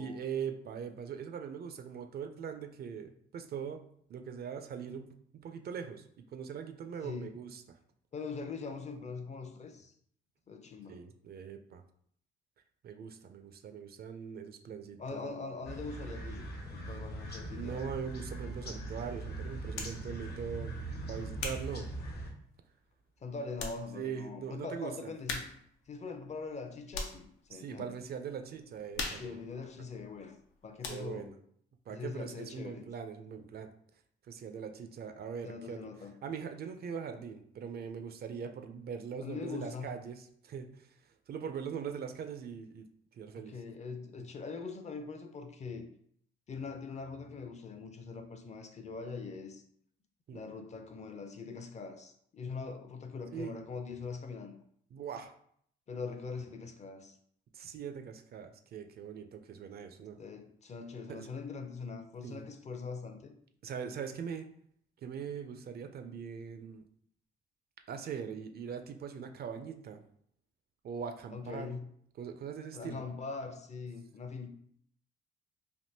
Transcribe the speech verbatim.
Epa, epa, eso, eso también me gusta, como todo el plan de que, pues todo lo que sea salir un, un poquito lejos y conocer algo nuevo me Sí, gusta. pero ya que decíamos en planes como los tres, está chimba. Sí, epa, me gusta, me gusta, me gustan esos ¿A, a, plancitos. a, a dónde te gustaría ir? ¿Cuál va a ser tu No, a mí me gusta, por ejemplo, Santuario. Santuario me parece un buen pueblito para visitar, ¿no? Santuario, no, Santuario, Sí, no. no, Pues no te pa- pa- gusta. depende. Si, si es por ejemplo para la chicha, se Sí, para el melo. Festival de la Chicha, epa, Sí, el video de la chicha se ve bueno. ¿Para qué? se ve bueno. Pero ¿Para qué? Pero presencial es, se ve es un buen chévere. plan, es un buen plan. Festival de la Chicha. A Se ver, nota, ¿qué se otro? nota. A mi, ja- yo nunca he ido a jardín, pero me, me gustaría por ver A los mí me nombres de las gusta. calles. Solo por ver los nombres de las calles y, y quedar Porque feliz. es, es chévere. A mí me gusta también por eso, porque tiene una, tiene una ruta que me gustaría mucho hacer la próxima vez que yo vaya y es la Mm. ruta como de las siete cascadas. Y es una ruta que, dura- que demora Sí, como diez horas caminando, buah, pero recorre siete cascadas. siete cascadas. Qué, qué bonito que suena eso, ¿no? Eh, suena chévere, suena, suena interesante, suena, for- suena que Sí. esfuerza bastante. ¿Sabes, sabes qué me, qué me gustaría también hacer? I- Ir a tipo hacia una cabañita o Ok, acampar, cosas, cosas de ese estilo. acampar, sí, una fin.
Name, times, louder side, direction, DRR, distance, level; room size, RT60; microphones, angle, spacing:
voice 1, 0.0-3.8 4.1-6.0 6.3-7.8 10.9-11.8 12.8-15.3 17.5-20.8 21.1-21.9 23.9-25.1 27.5-29.7 29.9-30.0 30.9-31.4 31.9-33.7 34.3-35.8 36.2-40.9 41.3-42.8 43.1-43.5 50.3-50.4 53.3-53.5 54.9-55.3 57.5-60.2 61.1-61.3 62.2-62.5 63.6-64.5 65.0-66.8 67.9-70.0 70.8-71.7 72.2-73.0, right 7 dB, 50° right, 7 dB, 0.4 m, -41 dB
voice 2, 8.1-9.9 10.5-11.0 15.0-17.8 23.2-25.4 25.9-28.0 29.1-30.4 30.6-31.3 31.9-32.8 35.4-36.1 39.2-39.9 43.4-45.9 46.5-49.6 50.3-54.6 55.9-57.2 60.2-63.3 71.3-71.9 72.7-74.5, left 4 dB, 35° left, 6 dB, 0.5 m, -42 dB
sound 1, 15.7-22.3, right 2 dB, 55° left, 0.8 m, -41 dB
sound 2, 19.7-20.0 20.7-22.7 23.2-23.3 23.5-23.9 24.1-24.2 25.2-25.7 26.0-27.3 27.8-28.1 28.4-30.5 30.8-31.3, left 3 dB, 85° left, 0.6 m, -41 dB
3.4 x 2.5 x 2.7 m, 0.65 s
cardioid pair, 90°, 20 cm